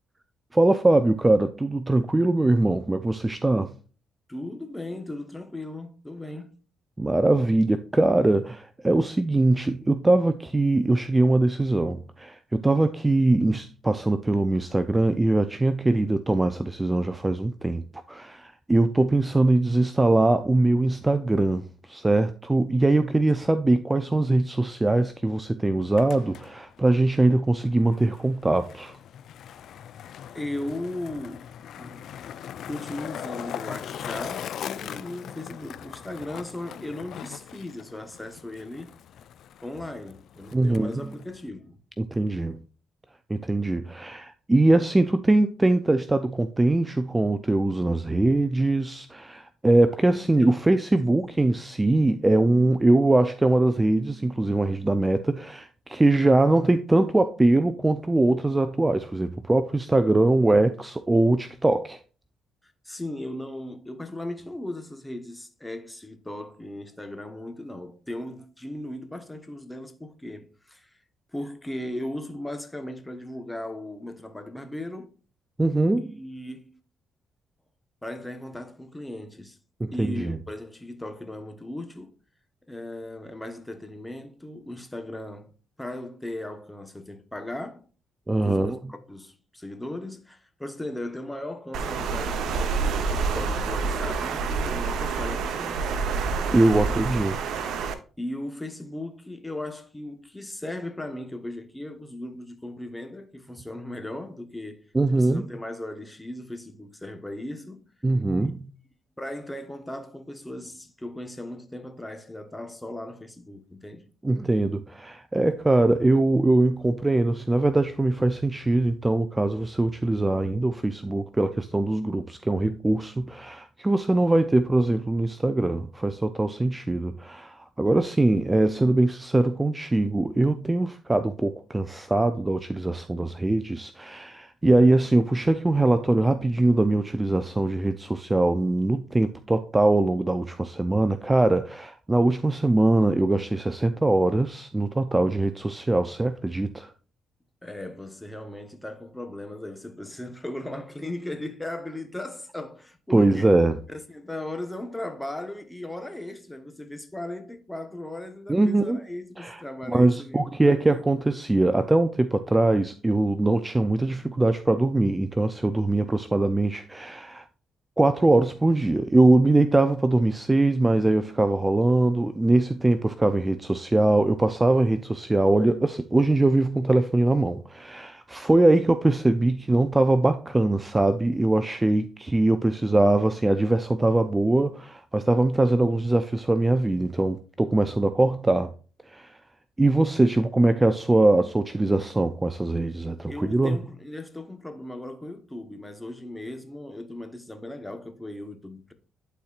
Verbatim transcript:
Fala, Fábio, cara, tudo tranquilo, meu irmão? Como é que você está? Tudo bem, tudo tranquilo, tudo bem. Maravilha. Cara, é o seguinte, eu tava aqui, eu cheguei a uma decisão. Eu tava aqui ins- passando pelo meu Instagram e eu já tinha querido tomar essa decisão já faz um tempo. Eu tô pensando em desinstalar o meu Instagram, certo? E aí eu queria saber quais são as redes sociais que você tem usado para a gente ainda conseguir manter contato. Eu continuo usando o WhatsApp e o Facebook. O Instagram só, eu não desfiz, eu só acesso ele online. Eu não tenho mais o Uhum, aplicativo. entendi, entendi. E assim, tu tem, tem tá- estado contente com o teu uso nas redes? É, porque assim, o Facebook em si é um, eu acho que é uma das redes, inclusive uma rede da Meta, que já não tem tanto apelo quanto outras atuais, por exemplo, o próprio Instagram, o X ou o TikTok. Sim, eu não, eu particularmente não uso essas redes X, TikTok e Instagram muito, não. Tenho diminuído bastante o uso delas, por quê? Porque eu uso basicamente para divulgar o meu trabalho de barbeiro Uhum, e para entrar em contato com clientes. E, entendi. por exemplo, o TikTok não é muito útil, é, é mais entretenimento. O Instagram, para eu ter alcance, eu tenho que pagar dos meus Aham, próprios seguidores. Para você ter ideia, eu tenho maior alcance na minha conta de stories do WhatsApp do que uma postagem no Instagram. eu acredito. E o Facebook, eu acho que o que serve para mim, que eu vejo aqui, é os grupos de compra e venda, que funcionam melhor do que se você não Uhum, tem mais o O L X, o Facebook serve para isso. uhum. Para entrar em contato com pessoas que eu conhecia há muito tempo atrás, que ainda tá só lá no Facebook, entende? Entendo. É, cara, eu, eu compreendo. Assim, na verdade, para mim faz sentido. Então, no caso, você utilizar ainda o Facebook pela questão dos grupos, que é um recurso que você não vai ter, por exemplo, no Instagram. Faz total sentido. Agora sim, é, sendo bem sincero contigo, eu tenho ficado um pouco cansado da utilização das redes. E aí, assim, eu puxei aqui um relatório rapidinho da minha utilização de rede social no tempo total ao longo da última semana. Cara, na última semana eu gastei sessenta horas no total de rede social, você acredita? É, você realmente está com problemas aí. Você precisa procurar uma clínica de reabilitação, Pois porque é. sessenta horas é um trabalho e hora extra. Você fez quarenta e quatro horas e ainda fez Uhum. hora extra esse trabalho aí. Mas Isso o que é que realmente. acontecia? Até um tempo atrás eu não tinha muita dificuldade para dormir, então assim, eu dormia aproximadamente quatro horas por dia. Eu me deitava para dormir seis, mas aí eu ficava rolando. Nesse tempo eu ficava em rede social, eu passava em rede social. Olha, assim, hoje em dia eu vivo com o telefone na mão. Foi aí que eu percebi que não tava bacana, sabe? Eu achei que eu precisava, assim, a diversão tava boa, mas tava me trazendo alguns desafios para minha vida. Então, tô começando a cortar. E você, tipo, como é que é a sua, a sua utilização com essas redes? É Eu tranquila? tenho, eu estou com um problema agora com o YouTube, mas hoje mesmo eu tomei uma decisão bem legal que eu apoiei o YouTube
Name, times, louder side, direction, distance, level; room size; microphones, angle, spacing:
voice 1, 0.5-3.7 7.0-28.9 40.5-40.9 42.0-42.6 43.3-62.0 75.6-76.1 79.8-80.4 88.3-88.8 96.5-97.6 104.9-105.5 108.0-108.7 114.2-146.9 153.1-153.8 158.5-159.0 159.4-159.6 159.9-167.4 168.0-188.7 189.1-189.3 189.8-193.8, right 2 dB, 15° right, 0.5 m, -22 dB
voice 2, 4.3-6.6 30.3-31.5 31.8-32.1 32.7-38.9 39.6-41.8 50.1-50.5 51.0-51.1 62.8-71.0 71.3-75.1 76.0-76.7 78.0-79.6 79.9-82.1 82.7-85.5 85.8-87.9 88.4-95.9 96.8-96.9 98.2-104.8 105.1-107.9 109.2-114.0 127.9-128.0 147.6-153.5 153.9-161.0 193.3-198.9, left 1 dB, 10° left, 1.1 m, -37 dB
Skateboard, 25.8-41.5, left 9 dB, 70° left, 0.3 m, -40 dB
Water, 91.7-97.9, right 5 dB, 75° right, 0.8 m, -28 dB
11.5 x 4.3 x 2.4 m
cardioid pair, 90°, 0 cm